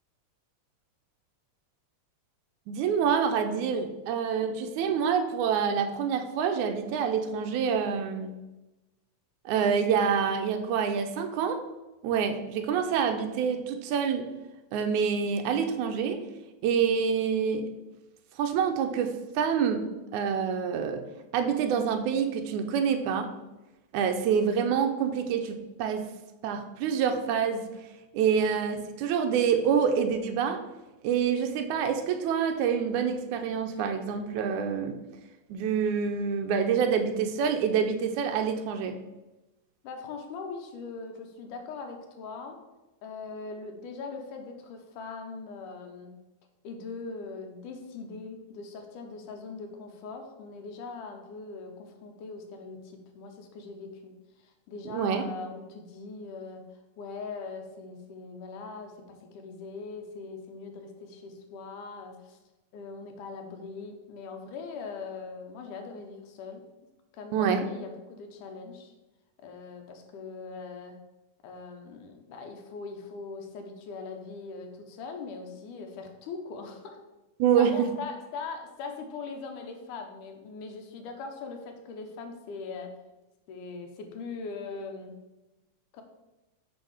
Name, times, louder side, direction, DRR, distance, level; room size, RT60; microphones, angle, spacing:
voice 1, 2.7-8.3 9.5-11.6 12.0-14.3 14.7-16.2 16.6-17.7 18.4-19.8 20.1-21.0 21.3-23.3 23.9-26.1 26.4-27.7 28.1-30.6 31.0-35.0 35.5-39.0 54.9-55.2 67.3-67.7 77.4-77.9, right 7 dB, 80° right, 7 dB, 2.0 m, -27 dB
voice 2, 39.8-42.6 43.0-46.1 46.6-54.1 54.4-56.6 57.0-62.4 62.7-66.6 67.1-68.9 69.4-71.0 71.4-77.0 77.6-82.9 83.5-85.1 85.9-86.0, left 4 dB, 85° left, 4 dB, 2.5 m, -41 dB
7.4 x 3.7 x 6.4 m, 1.0 s
omnidirectional pair, 3.6 m